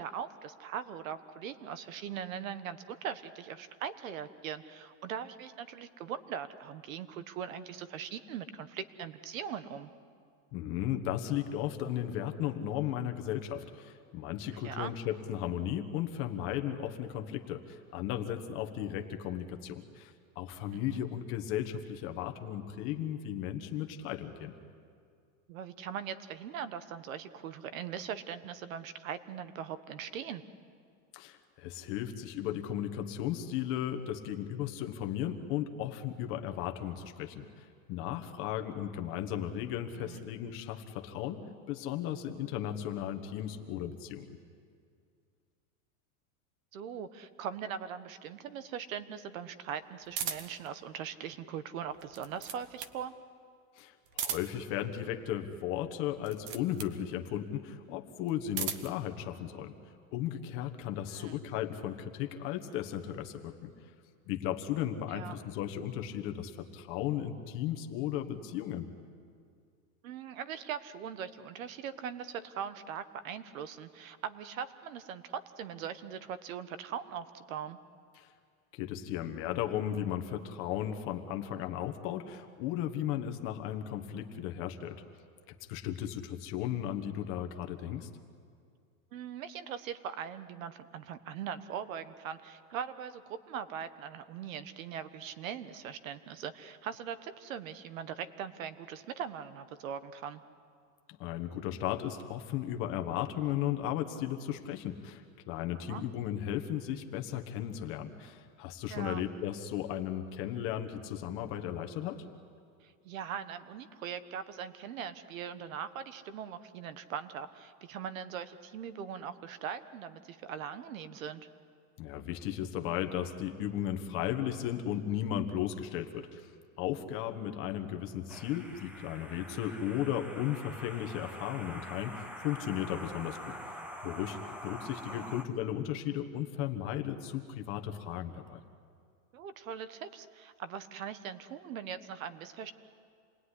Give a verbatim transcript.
ja auf, dass Paare oder auch Kollegen aus verschiedenen Ländern ganz unterschiedlich auf Streit reagieren. Und da habe ich mich natürlich gewundert, warum gehen Kulturen eigentlich so verschieden mit Konflikten in Beziehungen um? Mhm, das liegt oft an den Werten und Normen einer Gesellschaft. Manche Ach ja, Kulturen schätzen Harmonie und vermeiden offene Konflikte. Andere setzen auf direkte Kommunikation. Auch Familie und gesellschaftliche Erwartungen prägen, wie Menschen mit Streit umgehen. aber wie kann man jetzt verhindern, dass dann solche kulturellen Missverständnisse beim Streiten dann überhaupt entstehen? Es hilft, sich über die Kommunikationsstile des Gegenübers zu informieren und offen über Erwartungen zu sprechen. Nachfragen und gemeinsame Regeln festlegen schafft Vertrauen, besonders in internationalen Teams oder Beziehungen. So, kommen denn aber dann bestimmte Missverständnisse beim Streiten zwischen Menschen aus unterschiedlichen Kulturen auch besonders häufig vor? Häufig werden direkte Worte als unhöflich empfunden, obwohl sie nur Klarheit schaffen sollen. Umgekehrt kann das Zurückhalten von Kritik als Desinteresse wirken. Wie glaubst du denn, Ja. beeinflussen solche Unterschiede das Vertrauen in Teams oder Beziehungen? Mm, Also ich glaube schon, solche Unterschiede können das Vertrauen stark beeinflussen. Aber wie schafft man es dann trotzdem in solchen Situationen Vertrauen aufzubauen? Geht es dir mehr darum, wie man Vertrauen von Anfang an aufbaut oder wie man es nach einem Konflikt wiederherstellt? Gibt es bestimmte Situationen, an die du da gerade denkst? Mm, Mich interessiert vor allem, wie man von Anfang an dann vorbeugen kann. Gerade bei so Gruppenarbeiten an der Uni entstehen ja wirklich schnell Missverständnisse. Hast du da Tipps für mich, wie man direkt dann für ein gutes Miteinander besorgen kann? Ein guter Start ist, offen über Erwartungen und Arbeitsstile zu sprechen. Kleine Aha. Teamübungen helfen, sich besser kennenzulernen. Hast du schon Ja. erlebt, dass so einem Kennenlernen die Zusammenarbeit erleichtert hat? Ja, in einem Uni-Projekt gab es ein Kennenlernspiel und danach war die Stimmung auch viel entspannter. Wie kann man denn solche Teamübungen auch gestalten, damit sie für alle angenehm sind? Ja, wichtig ist dabei, dass die Übungen freiwillig sind und niemand bloßgestellt wird. Aufgaben mit einem gewissen Ziel, wie kleine Rätsel oder unverfängliche Erfahrungen teilen, funktioniert da besonders gut. Berüch- Berücksichtige kulturelle Unterschiede und vermeide zu private Fragen dabei. Oh, tolle Tipps. Aber was kann ich denn tun, wenn jetzt nach einem Missverständnis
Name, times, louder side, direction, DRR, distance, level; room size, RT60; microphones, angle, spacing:
voice 1, 0.0-9.9 14.5-14.9 20.7-21.0 25.5-30.4 39.9-40.3 46.7-53.1 61.1-61.4 65.1-65.4 70.0-77.8 89.1-100.4 105.8-106.0 108.9-109.2 112.8-121.5 135.1-135.3 139.3-142.7, right 8 dB, 65° right, 12 dB, 1.5 m, -41 dB
voice 2, 10.5-24.5 31.1-41.4 41.7-44.3 53.8-59.7 60.1-63.7 64.3-68.9 78.2-78.3 78.7-85.0 85.7-88.1 101.2-112.2 122.0-126.5 126.8-133.6 134.0-138.6, left 11 dB, 30° left, 6 dB, 1.3 m, -35 dB
sound 1, 50.1-50.7 52.0-53.0 54.1-54.7 56.2-57.0 58.2-59.0, right 8 dB, 25° right, 0.9 m, -37 dB
sound 2, 128.3-135.4, equal, 5° right, 0.6 m, -45 dB
28.0 x 20.5 x 9.9 m, 2.2 s
supercardioid pair, 180°, 42 cm